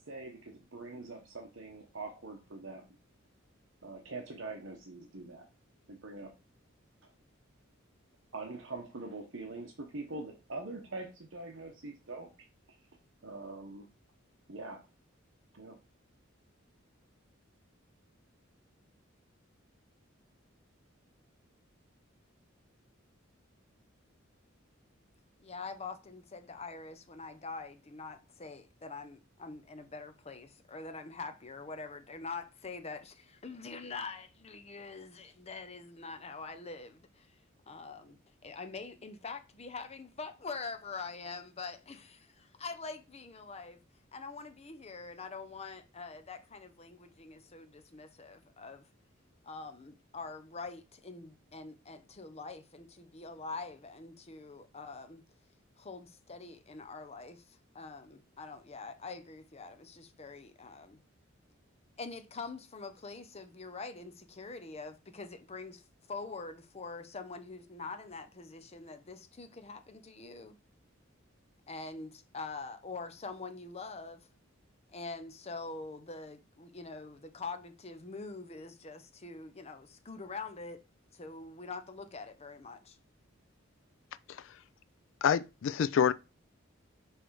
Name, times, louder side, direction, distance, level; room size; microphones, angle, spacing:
voice 1, 0.1-2.8 3.8-5.5 5.9-6.3 8.3-12.3 13.2-13.9 14.5-14.8 15.5-15.8, right 3 dB, 65° right, 1.0 m, -43 dB
voice 2, 25.4-37.4 37.7-43.8 44.1-48.9 49.4-55.2 55.8-61.0 62.0-70.6 71.7-74.3 74.9-80.8 81.1-83.0, left 4 dB, 30° left, 0.7 m, -44 dB
voice 3, 85.2-86.1, left 7 dB, 65° left, 0.3 m, -26 dB
6.1 x 3.3 x 4.7 m
head